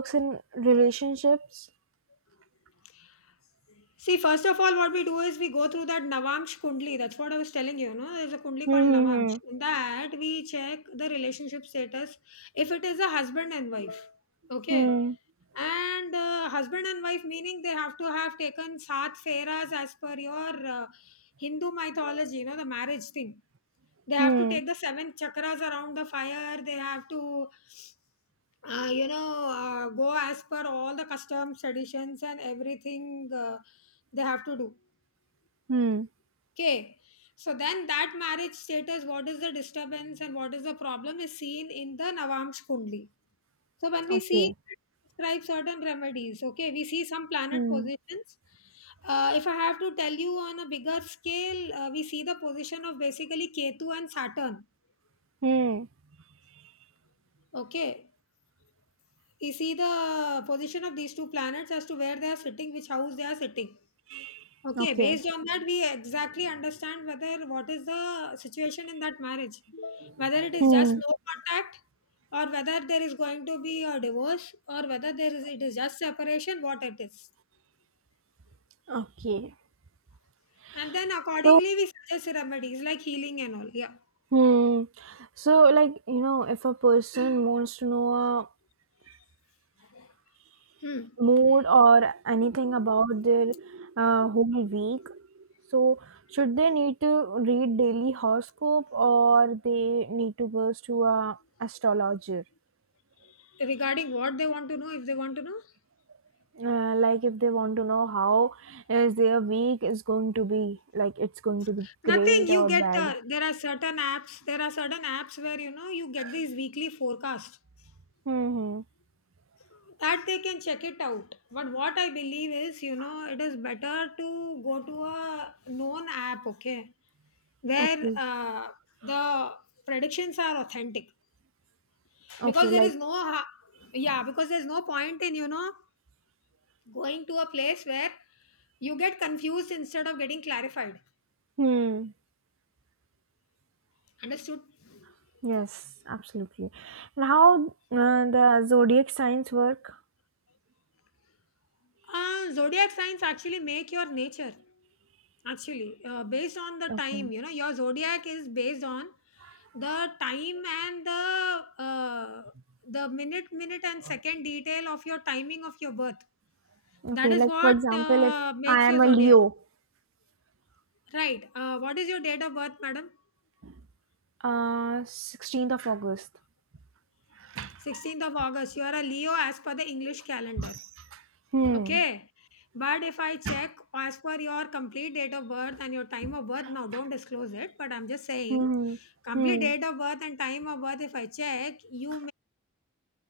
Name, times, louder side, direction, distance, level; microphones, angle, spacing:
voice 1, 0.0-1.6 8.7-9.4 14.7-15.1 24.2-24.6 35.7-36.1 44.1-44.5 47.5-47.9 55.4-55.9 64.1-64.4 64.8-65.2 70.6-71.0 78.9-79.5 80.7-80.9 81.4-81.6 84.3-88.5 91.2-95.2 95.7-96.0 96.3-102.4 106.6-113.1 116.2-116.3 118.3-118.8 127.8-128.2 132.4-132.9 141.6-142.1 145.4-145.8 146.1-149.9 156.9-157.3 167.0-168.3 168.7-169.5 173.6-173.7 174.4-176.2 177.5-177.7 180.6-180.7 181.5-182.0 183.5-183.6 188.5-189.0 189.3-189.7, right 4 dB, 65° right, 0.7 m, -24 dB
voice 2, 4.0-14.1 14.5-15.1 15.5-20.9 21.4-23.4 24.1-27.9 28.6-33.6 34.1-34.7 36.6-36.9 37.4-43.1 43.8-44.5 45.2-48.2 48.8-54.6 57.5-58.1 59.4-63.8 64.6-71.8 72.3-77.1 80.7-84.0 89.9-90.1 90.8-91.1 92.7-92.8 103.5-105.6 111.8-117.6 119.7-126.9 127.6-128.8 129.0-129.6 129.9-131.1 132.3-135.8 136.9-138.2 138.8-141.0 144.2-145.1 152.1-154.6 155.4-159.1 159.7-162.5 162.8-166.2 167.1-169.4 171.1-173.1 177.8-180.8 181.7-182.2 182.7-188.7 189.2-192.3, left 4 dB, 80° left, 2.2 m, -31 dB
head